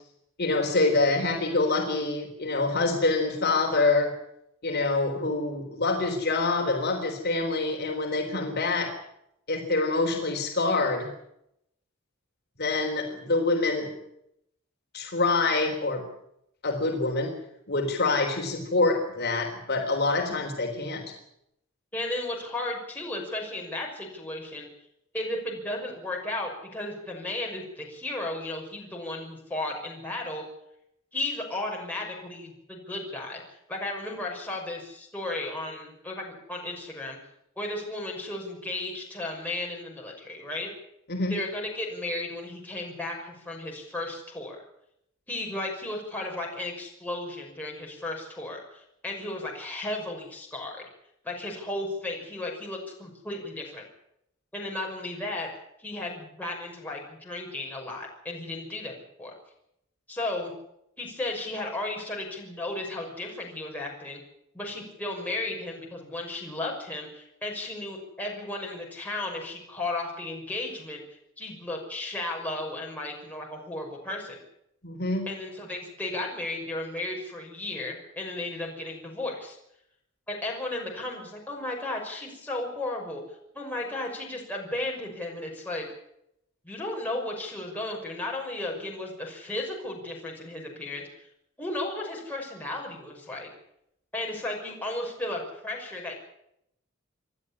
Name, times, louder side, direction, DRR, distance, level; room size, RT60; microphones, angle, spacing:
voice 1, 0.4-4.1 4.6-8.9 9.5-11.1 12.6-13.9 14.9-16.0 16.6-17.3 17.7-21.0 41.1-41.4 74.8-75.3, left 3 dB, 50° left, 2 dB, 3.8 m, -26 dB
voice 2, 21.9-24.7 25.1-30.4 31.1-33.4 33.7-37.2 37.6-40.7 41.2-44.6 45.3-50.8 51.2-53.8 54.5-55.5 55.8-59.3 60.1-60.5 61.0-64.2 64.5-71.0 71.4-74.4 75.3-79.6 80.3-83.2 83.5-85.9 86.6-91.0 91.6-93.5 94.1-96.1, left 2 dB, 10° left, -2 dB, 5.9 m, -34 dB
27.0 x 12.0 x 9.9 m, 0.79 s
head